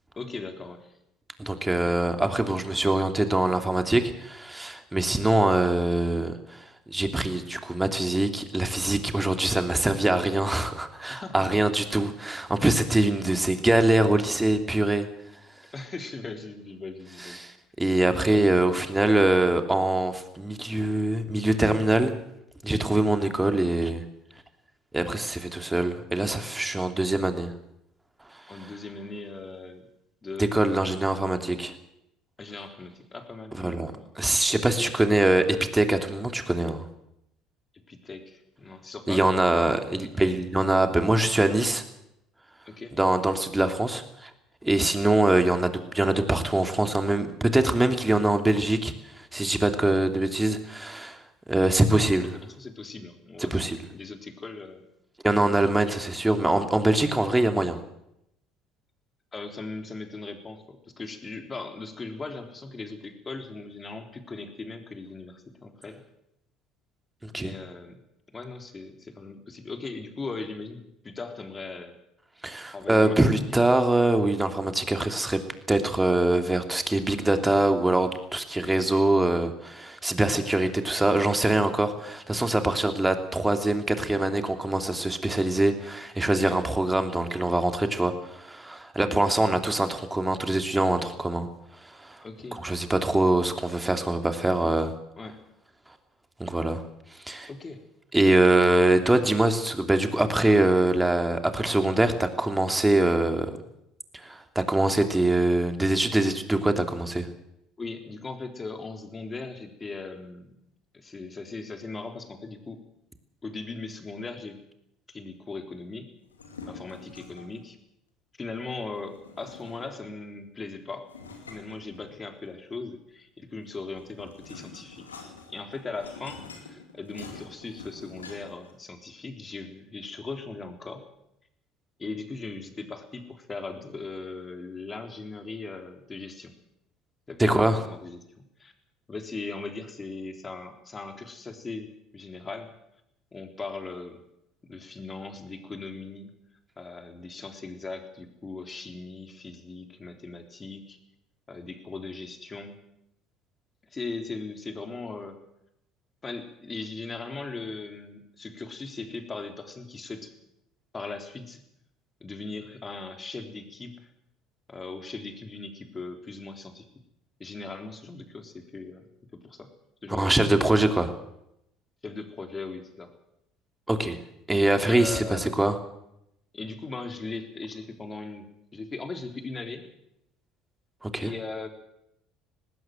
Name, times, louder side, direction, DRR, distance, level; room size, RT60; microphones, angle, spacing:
voice 1, 0.2-0.9 1.8-2.0 5.1-5.3 11.1-11.6 15.7-17.4 18.3-18.7 23.2-23.3 28.5-29.9 30.2-30.5 32.4-34.1 34.6-34.9 37.7-39.3 42.7-42.9 52.4-53.6 53.9-54.8 59.3-66.0 67.3-68.0 68.3-72.0 72.7-73.6 82.7-82.8 86.4-86.6 89.0-89.3 92.2-92.6 95.2-95.4 97.5-97.8 107.8-110.5 110.9-112.8 113.4-114.6 115.1-116.1 116.7-117.8 118.4-121.1 121.5-125.1 125.5-131.1 132.0-136.5 137.3-138.7 139.1-142.7 143.3-144.2 144.6-146.3 146.8-151.0 151.5-152.7 153.9-155.4 156.2-160.3 160.9-161.6 162.2-164.0 164.7-166.9 167.4-169.7 170.0-170.3 172.0-173.1 174.8-175.5 176.5-179.9 181.2-181.7, left 3 dB, 25° left, 5 dB, 3.7 m, -39 dB
voice 2, 1.4-6.6 6.9-15.1 17.2-22.1 22.6-24.0 24.9-27.5 30.4-31.7 33.6-36.9 39.1-41.8 43.0-44.3 44.6-48.9 49.3-51.2 51.5-52.3 53.5-53.8 55.2-57.8 67.2-67.5 72.4-75.4 75.7-91.5 92.0-92.2 92.5-94.9 96.4-96.8 97.3-97.5 98.1-103.5 104.1-107.3 137.4-137.8 170.1-171.1 173.9-174.2 174.5-175.7 181.0-181.3, right 2 dB, 10° right, 6 dB, 2.9 m, -23 dB
sound 1, 116.2-117.6 119.1-120.1 121.1-122.5 123.6-128.7, left 4 dB, 90° left, 2.5 m, -46 dB
19.0 x 17.5 x 7.8 m, 0.80 s
hypercardioid pair, 60°, 0 cm